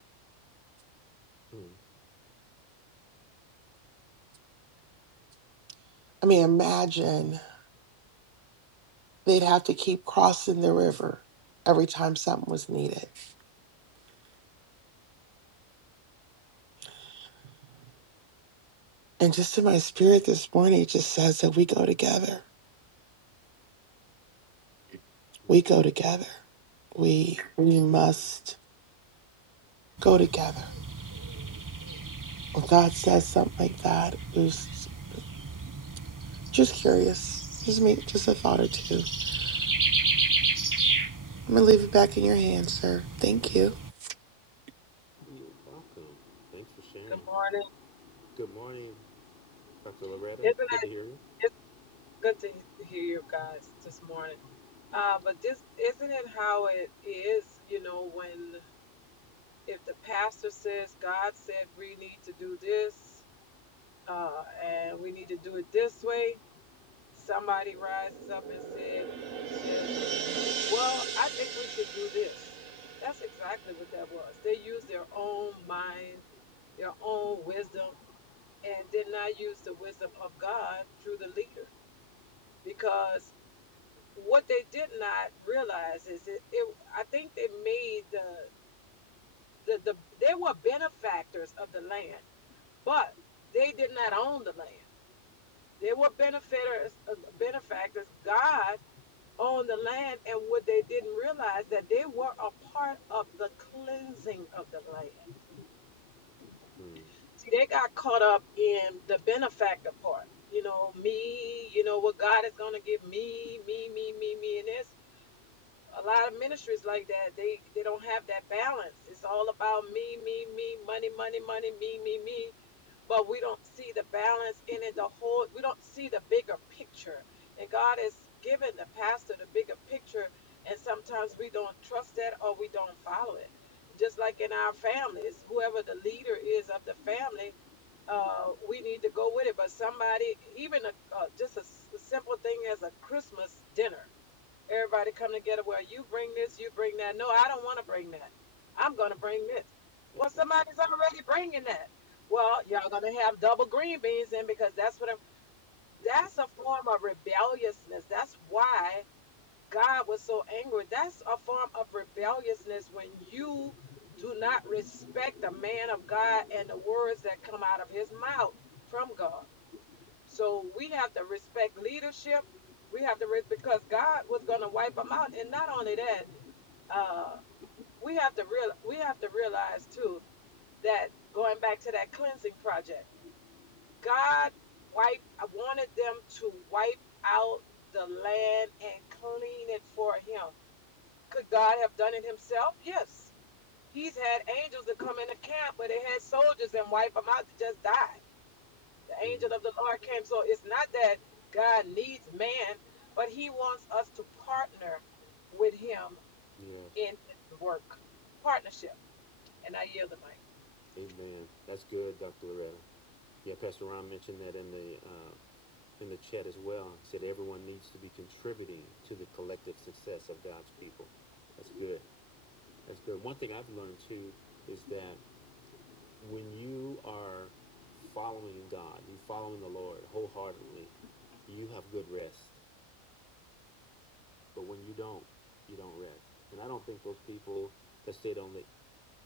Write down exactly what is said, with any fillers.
I mean, imagine they'd have to keep crossing the river every time something was needed. And just in my spirit this morning, it just says that we go together. We go together. We we must go together. When God says something like that, it was just curious. Just me, just a thought or two. I'm gonna leave it back in your hands, sir. Thank you. You're welcome. Thanks for Good sharing. morning. Good morning, Doctor Loretta. Isn't Good to it? hear you. It's good to he- hear you guys this morning. Uh, but this isn't it how it is. You know, when if the pastor says God said we need to do this, uh, and we need to do it this way, somebody rises up and said, says, "Well, I think we should do this." That's exactly what that was. They used their own mind, their own wisdom, and did not use the wisdom of God through the leader. Because what they did not realize is it, it I think they made the, the the they were benefactors of the land, but they did not own the land. They were benefactors uh, benefactors. God owned the land, and what they didn't realize that they were a part of the cleansing of the land. Mm. See, they got caught up in the benefactor part. You know, me, you know, what God is going to give me, me, me, me, me. And there's a lot of ministries like that. They they don't have that balance. It's all about me, me, me, money, money, money, me, me, me. But we don't see the balance in it, the whole, we don't see the bigger picture. And God has given the pastor the bigger picture. And sometimes we don't trust that or we don't follow it. Just like in our families, whoever the leader is of the family, uh, we need to go with it. But somebody, even a, uh, just a, s- a simple thing as a Christmas dinner, everybody come together. Well, you bring this, you bring that. No, I don't want to bring that. I'm going to bring this. Well, somebody's already bringing that. Well, y'all going to have double green beans in because that's what I'm. That's a form of rebelliousness. That's why God was so angry. That's a form of rebelliousness when you do not respect the man of God and the words that come out of his mouth from God. So we have to respect leadership. We have to, re- because God was going to wipe them out. And not only that, uh, we have to real, we have to realize too that going back to that cleansing project, God wiped. I wanted them to wipe out the land and clean it for Him. Could God have done it Himself? Yes. He's had angels that come in the camp, but they had soldiers and wipe them out to just die. The angel of the Lord came. So it's not that God needs man, but He wants us to partner with Him Yes. in His work. Partnership. And I yield the mic. Amen. That's good, Doctor Loretta. Yeah, Pastor Ron mentioned that in the uh, in the chat as well. He said everyone needs to be contributing to the collective success of God's people. That's good. That's good. One thing I've learned too is that when you are following God, you following the Lord wholeheartedly, you have good rest. But when you don't, you don't rest. And I don't think those people that stayed on the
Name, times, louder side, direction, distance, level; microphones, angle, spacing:
voice 1, 6.2-7.5 9.3-11.2 11.7-13.3 16.8-17.3 19.2-22.4 25.5-26.4 26.9-28.6 30.0-30.7 32.5-34.9 36.5-39.6 41.5-43.8, right 7 dB, 50° right, 0.8 m, -24 dB
voice 2, 28.0-28.3 45.2-46.2 46.5-47.3 48.4-49.0 49.8-51.2 106.7-107.1 150.1-150.2 199.2-199.5 206.6-207.0 211.0-212.8 213.4-215.7 216.0-221.1 221.6-222.1 222.9-224.4 224.7-225.2 226.2-227.5 228.0-230.9 231.5-232.5 234.5-235.3 235.7-236.2 236.5-238.7, equal, 5° left, 4.0 m, -44 dB
sound 1, 30.0-43.9, right 3 dB, 25° right, 0.4 m, -32 dB
voice 3, 47.1-48.4 49.7-49.8 50.4-50.9 51.4-51.5 52.1-54.6 54.9-58.6 59.7-62.9 64.1-66.4 67.2-69.1 69.6-69.9 70.7-72.4 73.0-76.2 76.8-78.0 78.6-81.7 82.6-83.2 84.2-88.5 89.7-92.2 92.9-93.1 93.5-94.8 95.8-98.8 99.4-105.3 105.5-105.7 106.4-106.6 107.4-110.3 110.5-114.8 115.9-122.5 123.1-127.2 127.6-128.1 128.4-130.3 130.6-133.5 134.0-137.5 138.1-141.6 142.1-143.5 143.8-144.1 144.7-148.3 148.7-149.6 150.2-151.9 152.3-155.2 156.0-159.0 159.7-163.7 164.1-168.5 168.9-169.5 170.3-172.4 172.9-176.5 176.9-177.4 177.8-180.2 180.8-183.0 184.0-184.5 184.9-187.0 187.2-187.6 187.9-190.5 191.3-193.1 193.9-198.2 199.1-201.2 201.5-202.8 203.2-205.0 205.5-206.2 207.0-207.2 207.6-207.8 208.4-209.0 209.6-210.4 221.7-221.8, left 6 dB, 50° left, 0.8 m, -32 dB
sound 2, 67.5-74.5 74.8-74.9, right 7 dB, 70° right, 1.5 m, -37 dB
omnidirectional pair, 1.4 m